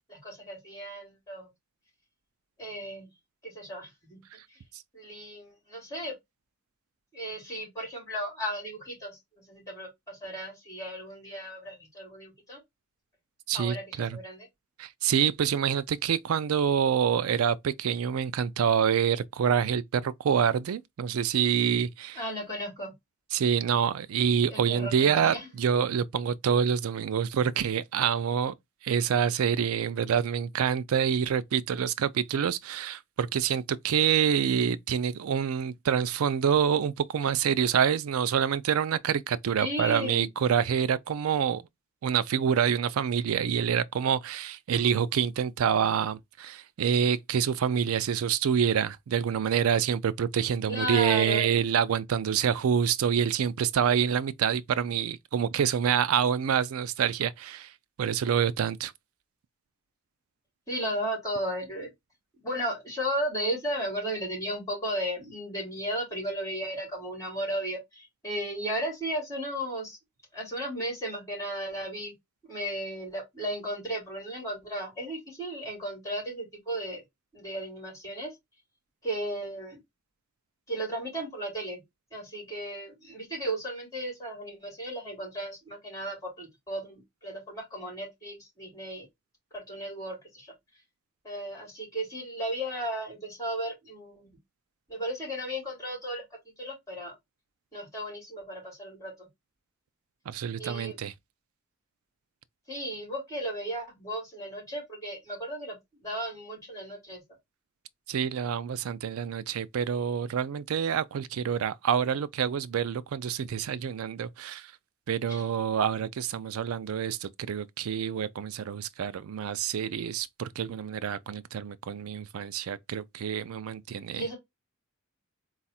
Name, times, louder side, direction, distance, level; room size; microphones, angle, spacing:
voice 1, 0.1-1.5 2.6-3.1 3.4-4.2 4.5-4.6 4.9-6.1 7.1-12.6 13.5-14.5 22.1-22.9 24.5-25.5 39.6-40.3 50.7-51.5 60.7-61.9 62.4-70.0 70.3-72.1 72.5-77.0 77.3-78.3 79.0-79.8 80.7-81.8 82.1-89.1 89.5-90.5 91.2-94.3 94.9-96.2 96.6-97.2 97.7-99.1 100.6-101.0 102.7-107.2 115.3-115.4 124.1-124.4, right 1 dB, 15° left, 2.7 m, -35 dB
voice 2, 13.5-14.2 14.8-22.2 23.3-28.5 28.8-41.6 42.0-57.7 58.0-58.9 100.3-101.1 108.1-114.7 115.1-124.2, right 8 dB, 75° right, 0.4 m, -27 dB
4.0 x 2.4 x 4.1 m
head